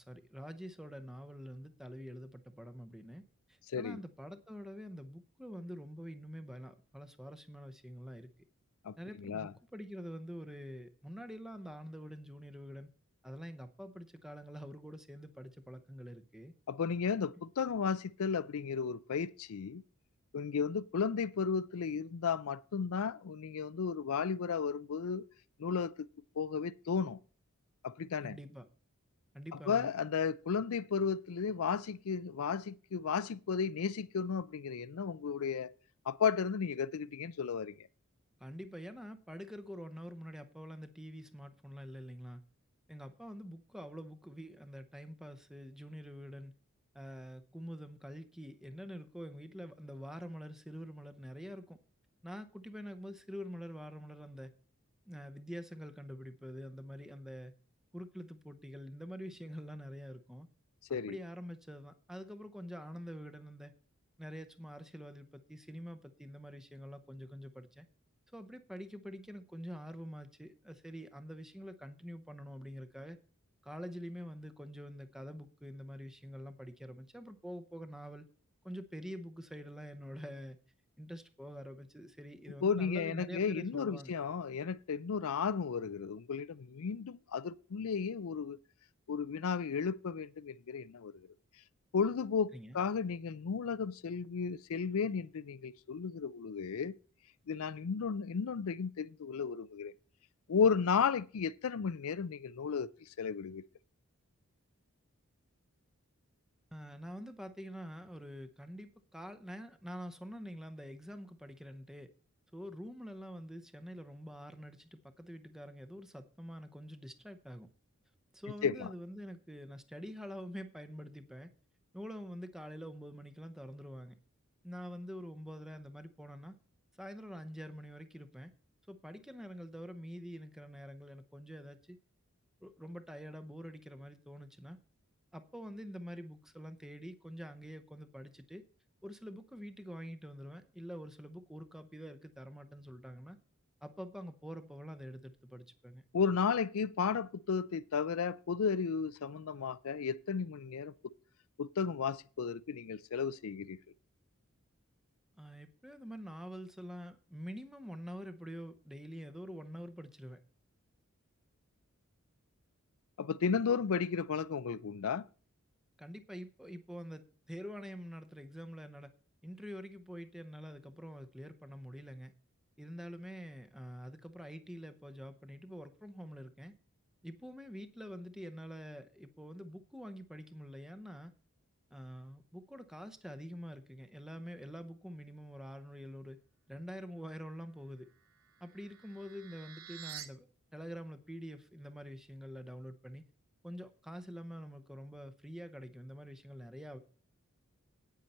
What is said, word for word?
Sorry ராஜேஷோட நாவல்ல இருந்து தழுவி எழுதப்பட்ட படம் அப்படின்னு. ஆனா சரி. அந்த படத்தோடவே அந்த புக்ல வந்து ரொம்பவே இன்னுமே பல பல சுவாரஸ்யமான விஷயங்கள்லாம் இருக்கு. நெறைய பேர் அப்டிங்களா? புக் படிக்கிறது வந்து ஒரு முன்னாடிலாம் அந்த ஆனந்த விகடன், ஜூனியர் விகடன் அதெல்லாம் எங்க அப்பா படிச்ச காலங்கள்ல அவரு கூட சேர்ந்து படிச்ச பழக்கங்கள் இருக்கு. அப்ப நீங்க இந்த புத்தகம் வாசித்தல் அப்படிங்கிற ஒரு பயிற்சி, இங்க வந்து குழந்தை பருவத்தில இருந்தா மட்டும் தான், நீங்க வந்து ஒரு வாலிபரா வரும்போது நூலகத்துக்கு போகவே தோணும். அப்படித்தானே? கண்டிப்பா. அப்ப கண்டிப்பாங்க. அந்த குழந்தை பருவத்திலே வாசிக்கு வாசிக்கு வாசிப்பதை நேசிக்கணும் அப்படிங்கிற எண்ணம் உங்களுடைய அப்பாட்ட இருந்து நீங்க கத்துக்கிட்டீங்கன்னு சொல்ல வர்றீங்க. கண்டிப்பா. ஏன்னா படுக்கறக்கு ஒரு 1 ஹவர் முன்னாடி அப்போவெல்லாம் இந்த டிவி, ஸ்மார்ட் ஃபோன்லாம் இல்ல இல்லைங்களா? எங்க அப்பா வந்து புக் அவ்ளோ புக் வி அந்த டைம் பாஸு, ஜூனியர் விகடன், அ குமுதம், கல்கி என்னென்ன இருக்கோ எங்க வீட்ல அந்த வாரமலர், சிறுவர் மலர் நெறைய இருக்கும். நான் குட்டி பையனா இருக்கும்போது சிறுவர் மலர், வாரமலர் அந்த அ வித்தியாசங்கள் கண்டுபிடிப்பது, அந்த மாரி அந்த குறுக்கெழுத்து போட்டிகள், இந்த மாரி விஷயங்கள்லாம் நெறையா இருக்கும். சரி. அப்படி ஆரம்பிச்சது தான். அதுக்கப்புறம் கொஞ்சம் ஆனந்த விகடன், அந்த நெறைய சும்மா அரசியல்வாதிகள் பத்தி, சினிமா பத்தி இந்த மாரி விஷயங்கள்லாம் கொஞ்சம் கொஞ்சம் படிச்சேன். ஸோ அப்படியே படிக்க படிக்க எனக்கு கொஞ்சம் ஆர்வமாச்சு. அ சரி அந்த விஷயங்கள கன்டின்யூ பண்ணணும் அப்படிங்கிறதுக்காக, காலேஜ்லயுமே வந்து கொஞ்சம் இந்த கதை புக்கு இந்த மாரி விஷயங்கள்லாம் படிக்க ஆரம்பிச்சேன். அப்புறம் போக போக நாவல், கொஞ்சம் பெரிய புக்கு சைடெல்லாம் என்னோட இன்ட்ரெஸ்ட் போக ஆரம்பிச்சது. சரி இது இப்போ வந்து நீங்க நல்லது நெறைய எனக்கு பேரு இன்னொரு சொல்லுவாங்க. விஷயம், எனக்கு இன்னொரு ஆர்வம் வருகிறது. உங்களிடம் மீண்டும் அதற்குள்ளேயே ஒரு ஒரு வினாவை எழுப்ப வேண்டும் என்கிற எண்ணம் வருகிறது. சரிங்க. பொழுதுபோக்குக்காக நீங்கள் நூலகம் செல்வி செல்வேன் என்று நீங்கள் சொல்லுகிற பொழுது, இதில் நான் இன்னொன்னு இன்னொன்றையும் தெரிந்து கொள்ள விரும்புகிறேன். ஒரு நாளைக்கு எத்தனை மணி நேரம் நீங்கள் நூலகத்தில் செலவிடுவீர்கள்? அ நான் வந்து பார்த்தீங்கன்னா, ஒரு கண்டிப்பா கால் நான் நான் சொன்னேன் இல்லைங்களா, அந்த எக்ஸாமுக்கு படிக்கிறேன்ட்டு. ஸோ ரூம்லலாம் வந்து சென்னையில ரொம்ப ஹாரன் அடிச்சுட்டு பக்கத்து வீட்டுக்காரங்க ஏதோ ஒரு சத்தமா எனக்கு கொஞ்சம் டிஸ்ட்ராக்ட் ஆகும். ஸோ வந்து நிச்சயமா. அது வந்து எனக்கு நான் ஸ்டடி ஹாலாவுமே பயன்படுத்திப்பேன். நூலகம் வந்து காலையில ஒன்பது மணிக்கெல்லாம் தொறந்துருவாங்க. நான் வந்து ஒரு ஒன்பதரை அந்த மாரி போனேன்னா, சாயந்தரம் ஒரு ஐந்து, ஆறு மணி வரைக்கும் இருப்பேன். ஸோ படிக்கிற நேரங்கள் தவிர மீதி இருக்கிற நேரங்கள் எனக்கு கொஞ்சம் ஏதாச்சு ரொ ரொம்ப டயர்டா போர் அடிக்கிற மாரி தோணுச்சுன்னா, அப்போ வந்து இந்த மாரி புக்ஸ் எல்லாம் தேடி கொஞ்சம் அங்கேயே உட்காந்து படிச்சுட்டு, ஒரு சில புக்க வீட்டுக்கு வாங்கிட்டு வந்துருவேன். இல்ல ஒரு சில புக் ஒரு காப்பி தான் இருக்கு தரமாட்டேன்னு சொல்ட்டாங்கன்னா, அப்பப்ப அங்க போறப்போவெல்லாம் அத எடுத்து எடுத்து படிச்சுப்பேங்க. ஒரு நாளைக்கு பாட புத்தகத்தை தவிர, பொது அறிவு சம்பந்தமாக எத்தனை மணி நேரம் புத் புத்தகம் வாசிப்பதற்கு நீங்கள் செலவு செய்கிறீர்கள்? அ எப்படியோ இந்த மாரி நாவல்ஸ் எல்லாம் மினிமம் ஒரு ஹவர் எப்படியோ டெய்லியும் ஏதோ ஒரு 1 ஹவர் படிச்சுருவேன். அப்ப தினந்தோறும் படிக்கிற பழக்கம் உங்களுக்கு உண்டா? கண்டிப்பா இப்போ இப்போ அந்த தேர்வாணையம் நடத்துற எக்ஸாம்ல என்னோட இன்டர்வியூ வரைக்கும் போயிட்டு என்னால அதுக்கப்புறம் அத கிளியர் பண்ண முடியலங்க. இருந்தாலுமே அ அதுக்கப்புறம் ஐடில இப்போ ஜாப் பண்ணிட்டு இப்போ வொர்க் ஃப்ரம் ஹோம்ல இருக்கேன். இப்பவுமே வீட்ல வந்துட்டு என்னால இப்போ வந்து புக்கு வாங்கி படிக்க முடியல. ஏன்னா, ஆ புக்கோட காஸ்ட் அதிகமா இருக்குங்க. எல்லாமே எல்லா புக்கும் மினிமம் ஒரு அறுநூறு, எழுநூறு இரண்டாயிரம், 3000லாம் போகுது. அப்படி இருக்கும்போது இந்த வந்துட்டு நான் அந்த டெலகிராம்ல பிடிஎஃப் இந்த மாரி விஷயங்கள்ல டவுன்லோட் பண்ணி, கொஞ்சம் காசு இல்லாம நமக்கு ரொம்ப ஃப்ரீயா கிடைக்கும். இந்த மாரி விஷயங்கள் நெறையா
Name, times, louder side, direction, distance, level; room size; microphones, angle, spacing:
voice 1, 0.0-3.2 3.5-8.3 9.0-12.9 13.2-16.5 28.2-28.7 29.3-29.9 38.4-42.4 42.9-46.5 46.9-51.8 52.2-54.5 55.1-57.5 57.9-60.5 60.9-63.7 64.2-67.9 68.3-73.2 73.6-78.3 78.6-80.6 81.0-84.1 92.5-92.8 106.7-112.1 112.5-117.7 118.3-121.5 121.9-124.2 124.6-126.6 127.0-128.5 128.9-132.0 132.6-134.8 135.3-138.6 139.0-143.4 143.8-146.0 155.4-160.4 166.0-169.1 169.4-172.3 172.8-176.7 177.2-181.3 181.9-186.4 186.7-188.1 188.6-193.3 193.6-197.0, equal, ahead, 0.7 m, -46 dB
voice 2, 8.8-9.5 16.7-19.8 20.3-25.2 25.6-26.1 26.4-27.2 27.8-28.4 29.7-35.7 36.1-37.9 60.9-61.2 82.6-88.6 89.1-91.3 91.9-97.0 97.5-99.9 100.5-102.9 103.2-103.6 118.6-118.9 146.1-151.1 151.6-153.8 163.2-165.2, left 6 dB, 80° left, 0.5 m, -34 dB
sound 1, 188.0-190.3, right 10 dB, 75° right, 0.9 m, -50 dB
9.6 x 9.2 x 4.2 m
head